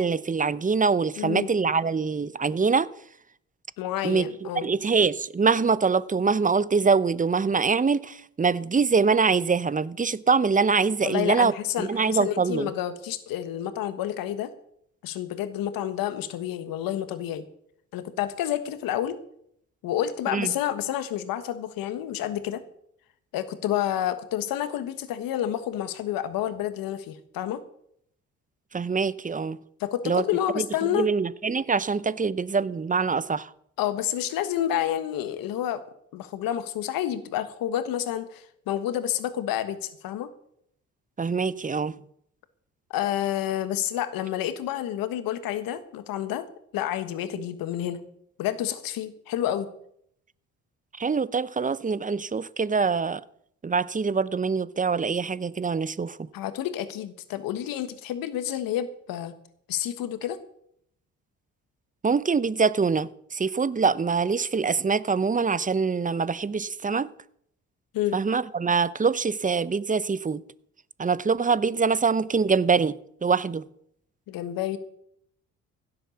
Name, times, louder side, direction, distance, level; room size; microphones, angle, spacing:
voice 1, 0.0-2.9 4.0-4.3 4.6-11.5 11.8-12.7 20.3-20.5 28.7-29.6 30.0-30.2 30.6-30.7 30.9-33.5 41.2-42.0 51.0-53.2 53.6-56.3 62.0-67.1 68.1-70.4 71.0-73.7, right 5 dB, 20° right, 0.8 m, -24 dB
voice 2, 1.2-1.5 3.8-4.7 11.0-14.5 15.0-17.4 17.9-19.2 19.8-22.6 23.3-27.6 29.8-31.1 33.8-35.8 36.1-40.3 42.9-46.5 46.7-48.0 48.4-49.7 56.3-59.3 59.7-60.4 67.9-68.2 74.3-74.8, left 11 dB, 75° left, 1.4 m, -29 dB
16.0 x 7.8 x 7.1 m
hypercardioid pair, 55°, 35 cm